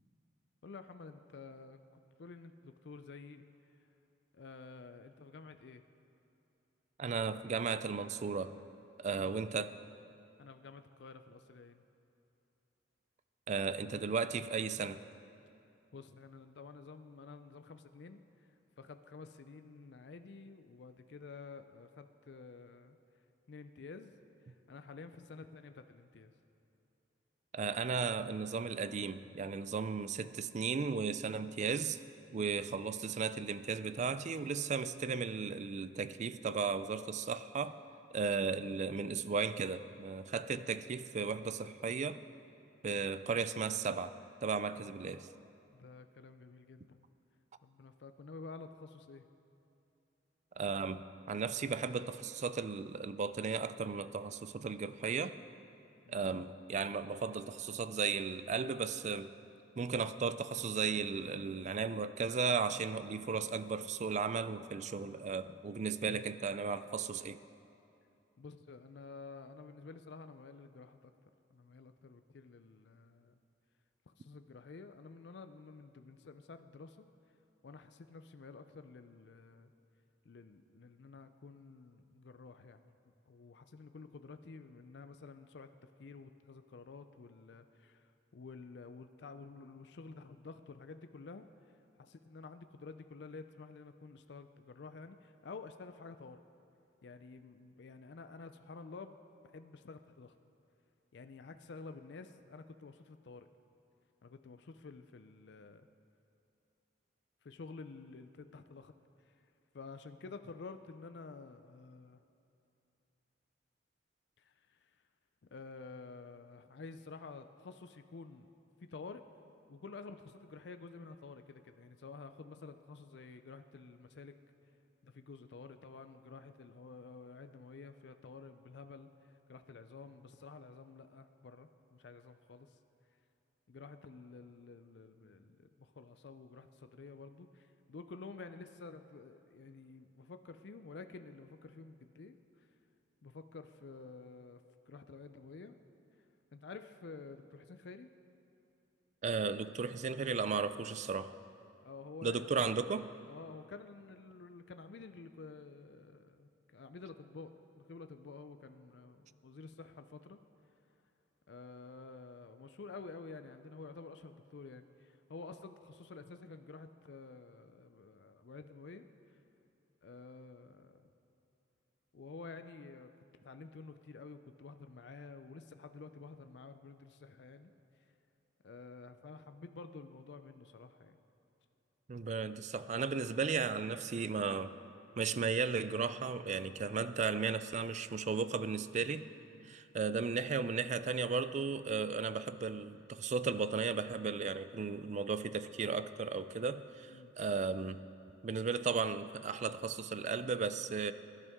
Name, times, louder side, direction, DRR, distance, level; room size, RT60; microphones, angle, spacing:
voice 1, 0.6-1.8 2.2-3.4 4.3-5.8 10.4-11.8 15.9-23.0 23.5-24.1 24.4-26.3 32.3-32.5 45.7-47.1 47.6-49.3 56.1-56.3 68.4-71.1 71.5-73.4 74.1-77.1 77.6-79.7 80.2-82.9 83.3-91.5 92.0-96.4 97.0-99.2 99.4-100.4 101.1-103.5 104.2-105.9 107.4-108.9 109.2-109.3 109.7-112.2 114.4-114.9 115.5-118.5 118.8-119.2 119.7-124.3 125.0-132.8 133.7-142.7 143.2-144.6 144.9-145.8 146.5-148.1 151.8-152.5 153.3-157.5 157.8-160.4 161.5-169.4 170.0-171.0 172.1-173.1 173.4-177.7 178.6-181.2 189.6-189.8 197.1-197.3, left 4 dB, 65° left, 9 dB, 0.5 m, -51 dB
voice 2, 7.0-8.6 9.0-9.7 13.5-15.0 27.5-32.0 32.3-37.8 38.1-42.2 42.8-45.3 50.6-55.4 56.1-59.3 59.8-67.4 149.2-151.3 152.2-153.1 182.1-184.7 185.2-189.3 189.6-198.1 198.4-201.1, right 5 dB, 40° right, 14 dB, 0.4 m, -35 dB
21.5 x 11.0 x 3.6 m, 2.7 s
head